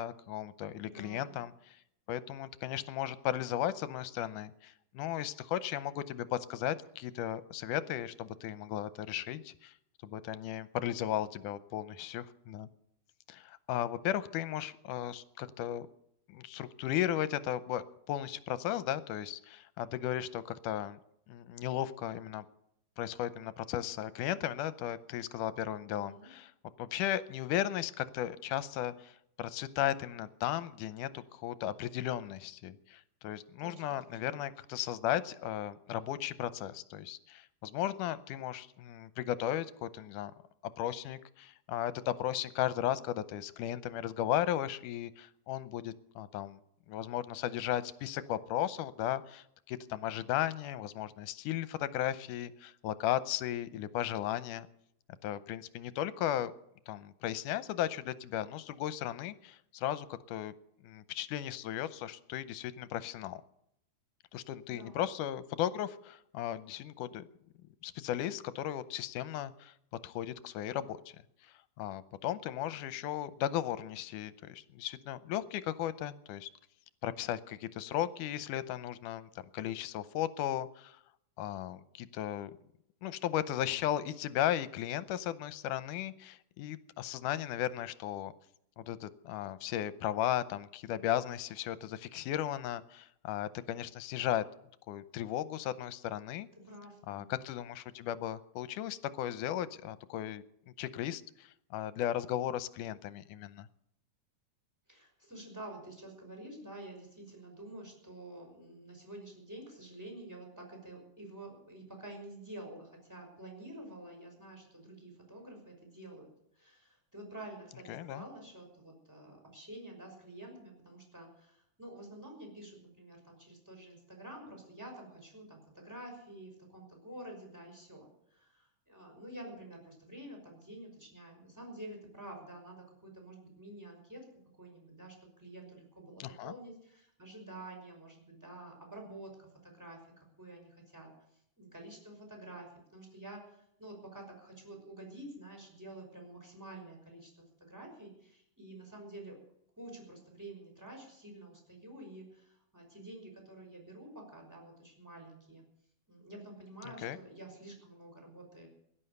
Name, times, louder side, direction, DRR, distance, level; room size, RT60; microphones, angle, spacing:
voice 1, 0.0-1.8 2.1-9.7 10.0-12.7 13.3-15.9 16.3-21.0 21.3-22.4 23.0-26.5 26.8-29.1 29.4-40.3 40.8-46.6 46.9-54.7 55.2-56.5 56.9-60.5 60.8-63.4 64.3-67.3 67.8-69.7 70.0-71.0 71.8-76.5 77.0-81.0 81.4-82.5 83.0-88.3 88.8-94.4 94.9-96.5 97.1-100.4 100.8-103.7 117.9-118.2 136.2-136.5 156.9-157.2, left 12 dB, 80° left, 15 dB, 2.3 m, -35 dB
voice 2, 0.8-1.4 25.9-26.3 33.6-34.2 64.7-65.0 96.6-97.3 104.9-116.3 116.6-134.2 134.6-141.1 141.6-149.4 149.8-155.6 156.1-158.7, right 1 dB, 5° right, 1 dB, 5.5 m, -49 dB
17.0 x 11.5 x 6.7 m, 0.74 s
omnidirectional pair, 3.7 m